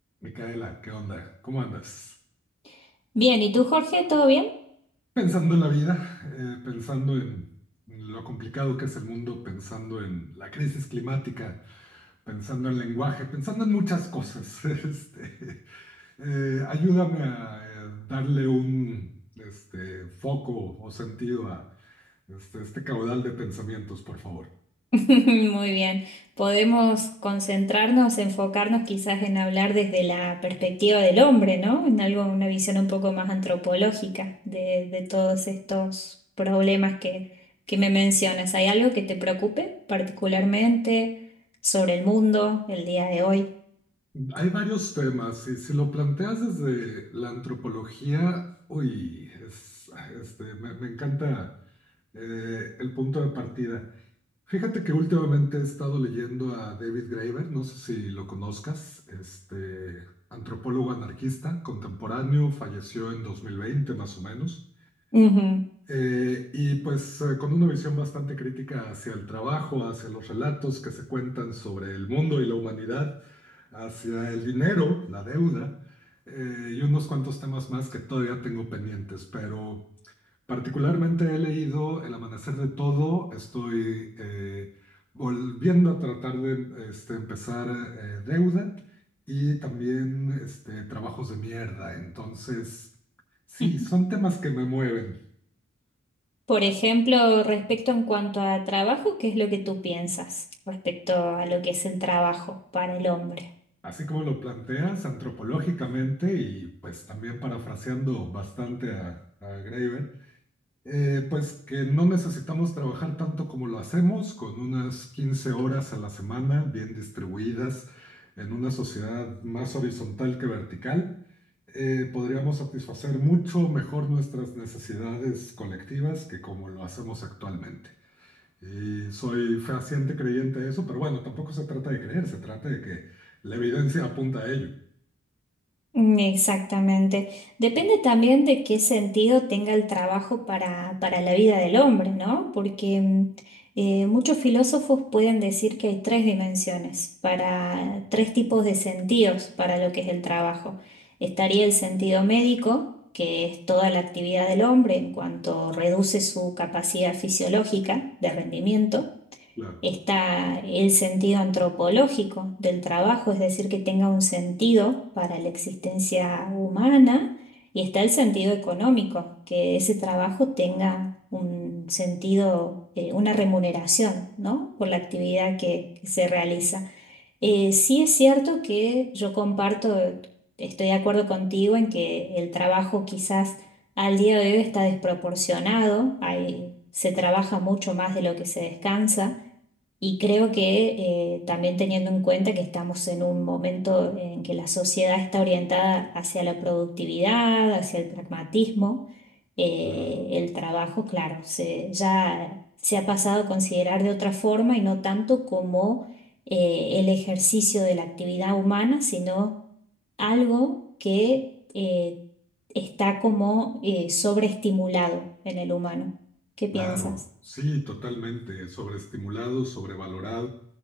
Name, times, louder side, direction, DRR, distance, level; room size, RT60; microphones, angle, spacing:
voice 1, 0.2-2.1 5.2-7.4 7.9-19.1 19.4-21.9 22.3-24.4 44.1-51.5 52.1-53.9 54.5-60.0 60.3-64.6 65.9-75.7 76.3-79.8 80.5-84.7 85.1-88.8 89.3-92.9 93.5-95.2 103.8-110.1 110.8-121.1 121.7-127.9 128.2-134.7 159.6-159.8 199.8-200.2 216.7-220.5, equal, 10° left, -2 dB, 1.2 m, -29 dB
voice 2, 3.1-4.5 24.9-37.2 37.7-41.1 41.6-43.5 65.1-65.6 93.6-93.7 96.5-100.3 100.7-103.5 135.9-150.7 151.2-152.8 153.1-159.1 159.8-167.3 167.7-175.8 176.1-176.8 177.4-180.1 180.6-183.5 184.0-189.3 190.0-199.0 199.6-202.6 202.8-206.0 206.5-209.5 210.2-211.5 211.7-212.1 212.7-216.1 216.6-217.1, equal, 30° left, 2 dB, 1.5 m, -23 dB
15.5 x 6.5 x 2.4 m, 0.63 s
head